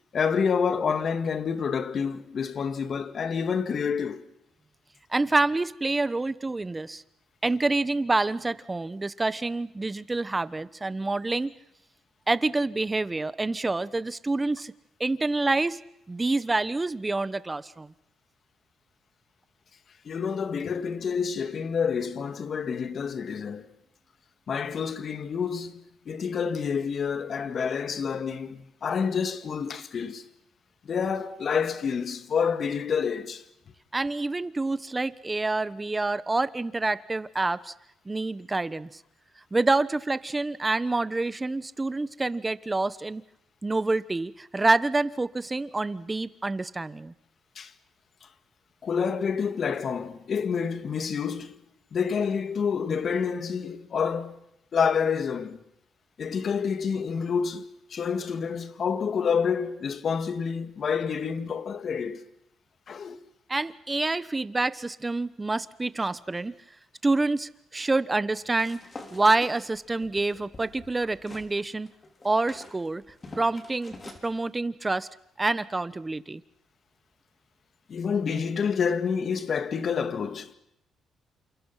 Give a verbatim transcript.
Every hour online can be productive, responsible, and even creative. And families play a role too in this. Encouraging balance at home, discussing digital habits, and modeling ethical behavior ensures that the students internalize these values beyond the classroom. You know, the bigger picture is shaping the responsible digital citizen. Mindful screen use, ethical behavior, and balanced learning aren't just school skills. They are life skills for digital age. And even tools like A R, V R, or interactive apps need guidance. Without reflection and moderation, students can get lost in novelty rather than focusing on deep understanding. Collaborative platform, if mi- misused, they can lead to dependency or plagiarism. Ethical teaching includes showing students how to collaborate responsibly while giving proper credit. An A I feedback system must be transparent. Students should understand why a system gave a particular recommendation or score, prompting promoting trust and accountability. Even digital journey is practical approach.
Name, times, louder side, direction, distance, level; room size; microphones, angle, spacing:
voice 1, 0.1-4.2 20.1-23.7 24.5-30.3 30.8-33.4 47.6-47.7 48.2-48.3 48.8-51.6 51.9-54.4 54.7-55.6 56.2-62.2 62.9-63.2 77.9-80.5, left 6 dB, 50° left, 1.9 m, -28 dB
voice 2, 5.1-7.0 7.4-11.5 12.3-14.7 15.0-15.8 16.1-17.9 33.9-37.7 38.0-39.0 39.5-43.2 43.6-47.1 63.5-66.5 67.0-68.8 69.1-71.9 72.2-73.0 73.4-73.9 74.2-75.1 75.4-76.4, right 2 dB, 20° right, 1.2 m, -27 dB
sound 1, 68.6-71.5 71.9-74.3, left 2 dB, 30° left, 4.8 m, -46 dB
29.5 x 27.5 x 5.8 m
cardioid pair, 90°, 0 cm